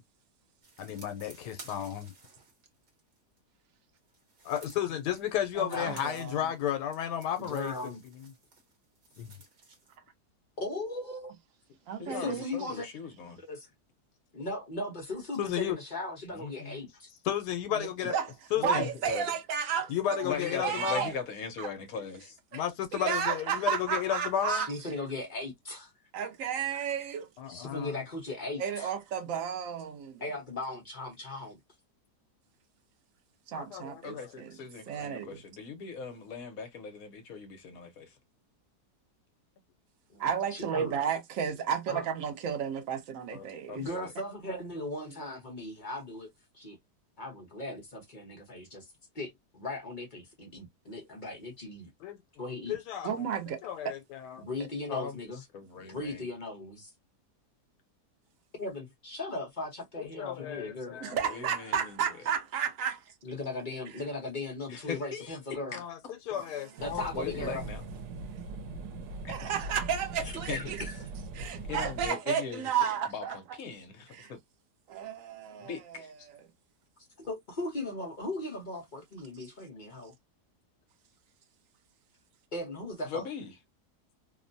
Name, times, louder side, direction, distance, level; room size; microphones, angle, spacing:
sound 1, 0.6-3.4 4.0-10.0, right 3 dB, 50° right, 1.3 m, -55 dB
voice 1, 0.8-2.1 4.4-7.7 8.2-8.3 9.2-9.3 15.4-15.8 17.2-18.2 18.5-18.9 19.9-21.1 22.5-24.6 27.4-28.0 33.5-34.3 52.0-52.2 52.7-53.1 53.6-54.4 60.0-61.4 65.7-66.0 66.2-67.6, left 10 dB, 90° left, 1.2 m, -33 dB
voice 2, 5.6-6.4 11.9-12.7 17.8-18.3 18.6-21.1 21.6-21.7 22.5-22.6 22.9-24.7 26.1-27.3 28.6-30.2 33.5-34.5 34.9-35.4 40.2-43.9 53.0-53.6 61.0-63.1 69.3-70.8 71.3-73.4 74.1-74.3 74.9-75.7, right 8 dB, 65° right, 0.9 m, -32 dB
voice 3, 7.4-8.0 10.6-11.3 12.1-12.9 13.5-13.6 14.3-17.1 24.5-25.9 27.5-28.9 30.2-31.6 40.1-41.0 41.9-42.1 43.7-46.8 47.2-48.8 49.1-51.9 52.4-52.8 54.4-55.4 55.8-56.9 58.6-61.0 63.2-65.8 66.8-67.6 70.5-70.9 77.2-80.1 82.5-83.2, left 2 dB, 40° left, 0.8 m, -38 dB
voice 4, 12.0-13.4 16.3-16.8 18.6-19.3 20.2-22.4 34.0-38.2 43.3-44.1 54.9-55.2 55.5-56.2 60.4-62.2 64.7-65.4 65.7-65.8 67.1-67.8 69.2-69.5 70.5-70.7 71.6-72.7 73.1-74.4 75.6-76.3 83.0-83.5, left 5 dB, 65° left, 1.1 m, -40 dB
sound 2, 66.8-72.1, right 3 dB, 85° right, 1.2 m, -40 dB
2.9 x 2.1 x 2.5 m
omnidirectional pair, 1.7 m